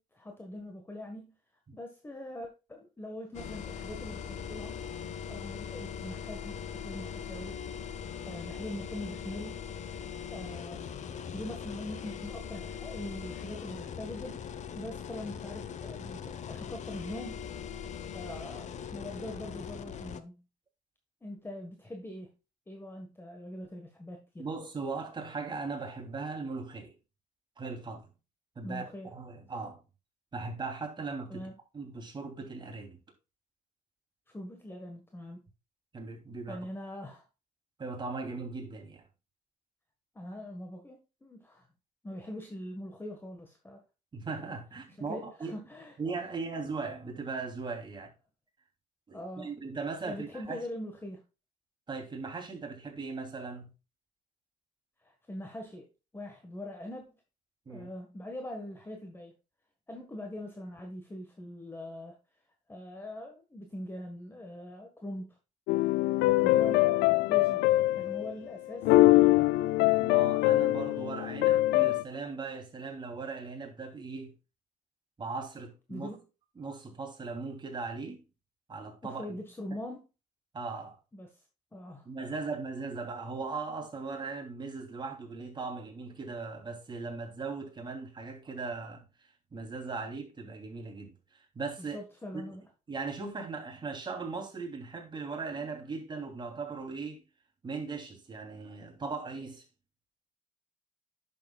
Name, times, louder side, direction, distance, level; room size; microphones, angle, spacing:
voice 1, 0.0-1.3 1.7-4.8 5.3-7.6 8.2-9.6 9.9-10.0 10.3-10.9 11.3-14.5 14.7-17.4 18.1-20.4 21.2-22.3 22.7-24.5 28.6-29.1 31.3-31.6 34.3-35.4 36.5-37.2 40.1-41.7 42.0-43.8 45.0-46.0 49.1-49.5 50.1-51.2 55.0-55.9 56.1-57.1 57.7-59.3 59.9-62.2 62.7-65.4 66.1-67.6 68.0-69.6 75.9-76.3 79.0-80.0 81.1-81.4 81.7-82.1 91.8-92.6, left 1 dB, 15° left, 1.5 m, -42 dB
sound 1, 3.3-20.2, left 7 dB, 45° left, 0.9 m, -41 dB
voice 2, 24.4-26.9 27.6-28.1 28.5-28.8 29.1-29.8 30.3-31.4 31.7-33.0 35.9-36.7 37.8-39.0 44.1-45.6 46.0-48.1 49.1-50.6 51.9-53.7 57.7-57.9 70.0-74.3 75.2-76.1 76.6-78.2 78.7-79.4 80.5-81.0 82.0-89.0 89.5-92.0 92.3-92.4 92.9-97.2 97.6-99.6, right 4 dB, 25° right, 3.0 m, -38 dB
sound 2, 65.7-68.3 68.7-72.0, left 17 dB, 90° left, 0.4 m, -23 dB
10.5 x 6.9 x 2.4 m
cardioid pair, 110°, 17 cm